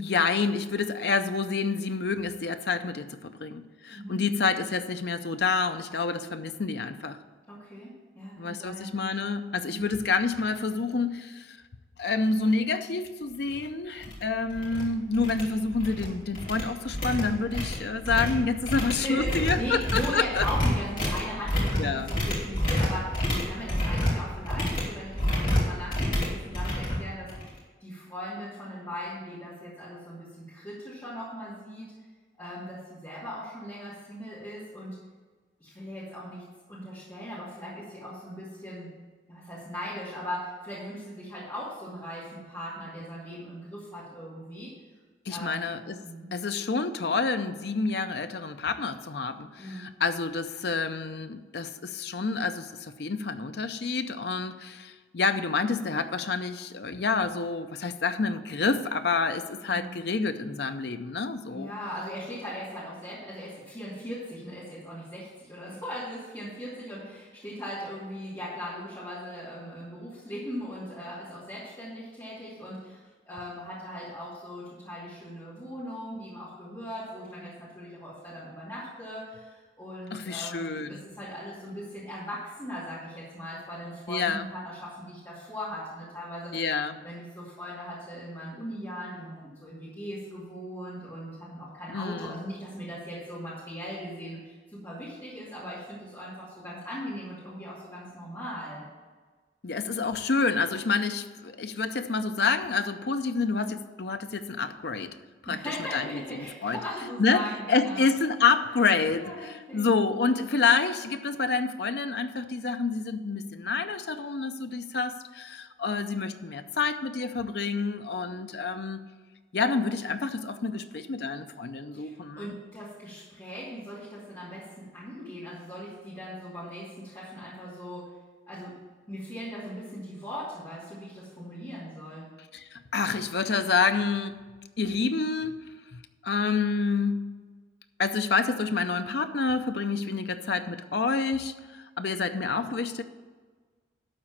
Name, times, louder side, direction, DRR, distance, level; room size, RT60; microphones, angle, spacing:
voice 1, 0.0-7.2 8.4-11.6 12.0-20.4 21.8-22.1 45.3-61.7 80.1-81.1 84.1-84.5 86.5-87.0 91.9-92.4 99.6-105.2 105.5-105.6 105.9-106.8 107.2-109.3 109.7-119.0 119.5-122.5 132.5-134.5 134.8-137.5 138.0-143.0, left 4 dB, 70° left, 9 dB, 0.6 m, -28 dB
voice 2, 3.9-4.2 7.5-8.9 9.6-9.9 18.7-31.9 32.4-35.0 35.6-36.4 36.7-38.9 39.3-44.7 45.3-46.3 49.6-49.8 59.7-59.9 61.5-86.5 87.0-98.8 105.4-108.0 108.4-108.5 109.1-109.9 121.9-128.1 128.5-128.7 129.1-132.2, equal, 20° left, -11 dB, 2.5 m, -39 dB
sound 1, 13.5-13.6 14.0-14.2 14.5-14.8 15.1-16.1 16.3-27.6, left 1 dB, 50° left, 3.3 m, -29 dB
12.0 x 4.2 x 7.3 m, 1.4 s
head